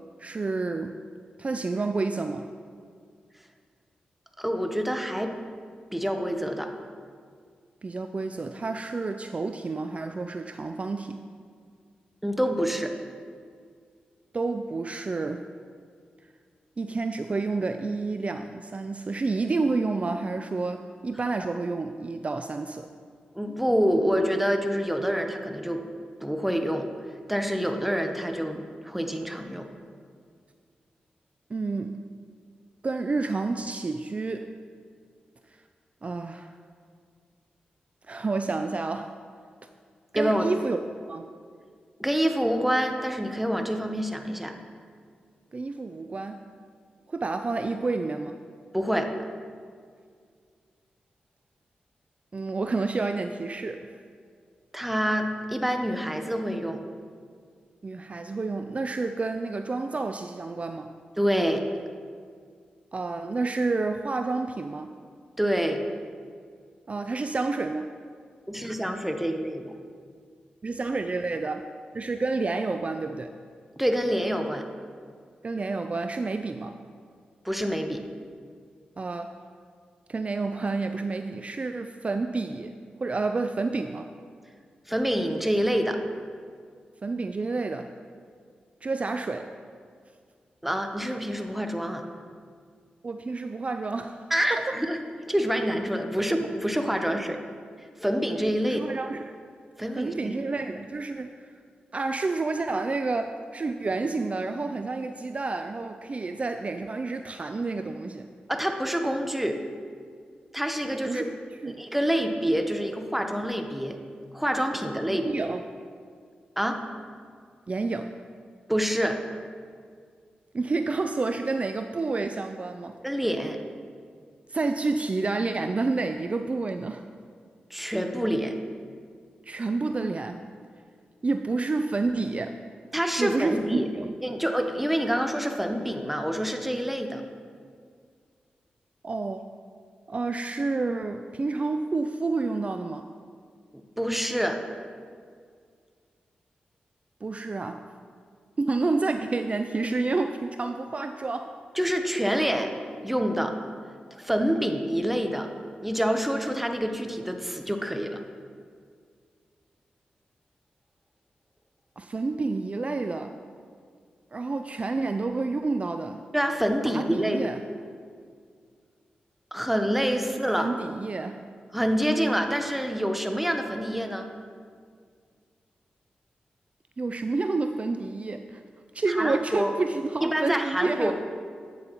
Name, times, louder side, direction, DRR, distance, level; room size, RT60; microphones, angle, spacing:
voice 1, 0.2-1.0 1.4-2.5 7.8-11.2 14.3-15.4 16.8-22.9 31.5-32.0 32.8-34.5 36.0-36.5 38.0-39.1 40.1-40.8 41.1-41.3 45.5-46.4 47.1-48.4 52.3-53.9 57.8-60.9 62.9-64.9 66.9-67.9 70.6-71.6 71.9-73.3 75.4-76.8 79.0-79.4 80.1-84.1 87.0-87.9 88.8-89.5 93.0-94.2 94.5-94.8 98.6-99.3 100.0-101.5 101.9-108.3 111.0-111.3 111.6-111.8 115.1-115.6 117.7-118.1 120.5-123.0 124.5-127.0 129.4-130.5 131.2-132.6 133.2-134.1 139.0-139.5 140.1-143.1 147.2-147.8 148.6-151.5 162.0-163.3 164.3-166.2 166.9-167.6 170.6-171.4 177.0-178.6 178.9-181.1, right 3 dB, 40° right, 6 dB, 0.3 m, -29 dB
voice 2, 4.4-5.4 5.9-6.7 12.2-12.9 23.3-25.9 26.2-26.9 27.3-29.7 40.1-40.5 42.0-44.6 48.7-49.1 54.7-56.8 61.2-61.6 65.4-65.8 68.5-69.7 73.8-74.7 77.4-78.0 84.9-86.0 90.6-92.0 94.3-95.0 95.3-97.4 98.0-98.8 99.8-100.4 108.5-109.6 110.5-111.2 111.7-114.0 114.3-115.3 116.6-116.8 118.7-119.2 123.0-123.6 127.7-128.5 132.9-133.9 134.2-137.2 143.7-144.6 149.8-149.9 151.8-152.7 153.0-153.6 154.1-155.5 155.8-158.2 166.3-167.5 169.5-170.7 171.7-174.3 179.1-179.7 180.2-181.1, equal, 5° right, 5 dB, 0.8 m, -27 dB
8.6 x 7.6 x 3.0 m, 2.1 s
supercardioid pair, 40°, 3 cm